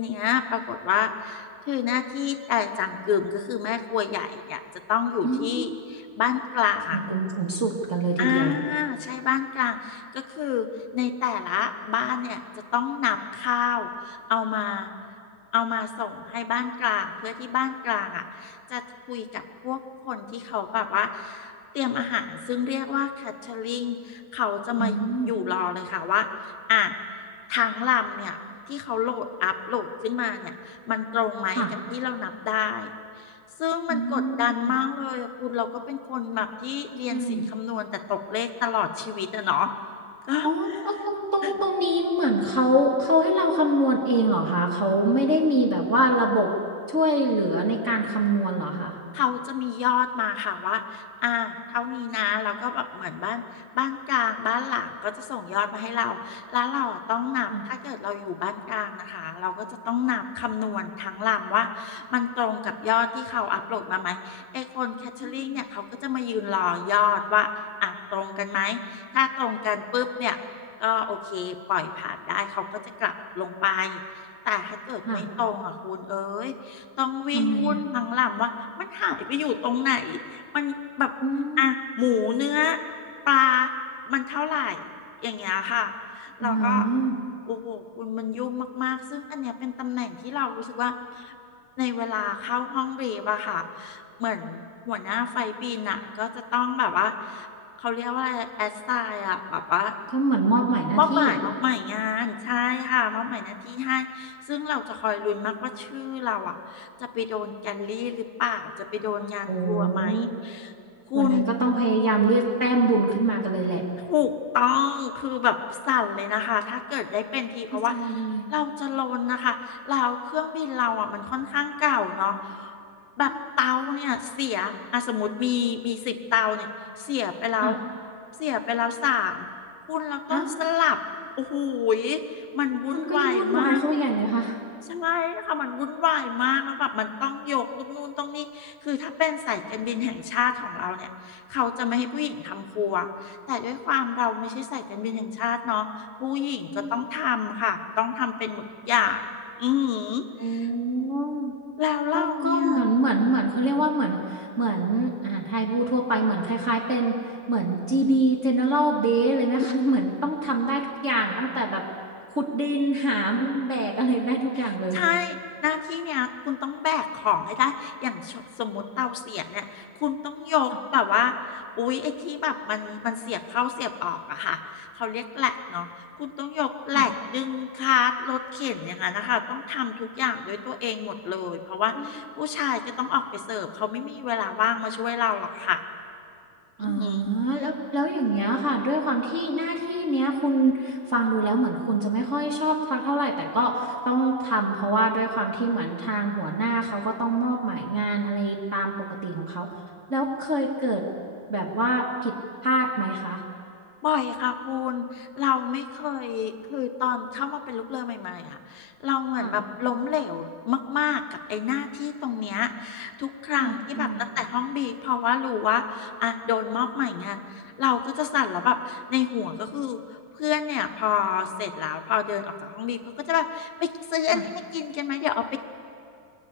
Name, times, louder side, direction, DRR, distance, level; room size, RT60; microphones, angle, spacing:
voice 1, 0.0-4.6 4.9-7.1 8.2-10.7 10.9-12.4 12.7-14.9 15.5-18.8 19.1-19.8 20.1-25.0 25.2-26.3 26.7-26.9 27.5-28.4 28.7-31.6 31.9-32.9 33.6-39.7 40.3-40.8 41.4-41.5 49.1-67.5 67.8-70.4 70.8-72.7 73.0-74.0 74.5-81.1 81.6-82.8 83.3-83.7 84.1-84.9 85.2-86.9 87.5-91.3 91.8-97.5 97.8-99.9 101.0-110.7 111.1-111.5 114.1-115.6 115.9-122.8 123.2-126.7 127.0-127.8 128.4-129.5 129.9-131.0 131.4-133.8 134.9-149.2 149.6-150.7 151.8-152.8 159.6-159.7 164.9-165.4 165.6-175.9 176.2-185.8 186.8-187.3 204.0-220.0 220.4-225.6, left 10 dB, 90° left, 8 dB, 2.9 m, -27 dB
voice 2, 5.2-5.7 6.9-8.5 24.8-25.3 31.5-31.7 33.9-34.8 37.1-37.5 40.4-46.5 46.9-49.0 57.5-57.6 65.2-65.6 75.1-75.2 77.3-77.8 81.2-81.6 86.4-87.2 100.1-101.3 109.5-110.3 111.1-113.8 117.9-118.5 127.6-127.8 130.3-130.5 132.9-134.6 146.7-146.9 150.4-151.5 152.1-157.2 157.5-161.8 162.3-165.0 176.9-177.0 182.0-182.1 186.8-198.9 199.2-199.7 200.1-201.0 201.5-202.3 202.6-203.4 209.4-209.5 213.6-214.2 224.3-224.4, right 1 dB, 30° right, -1 dB, 1.6 m, -24 dB
27.5 x 22.5 x 8.3 m, 2.5 s
omnidirectional pair, 4.0 m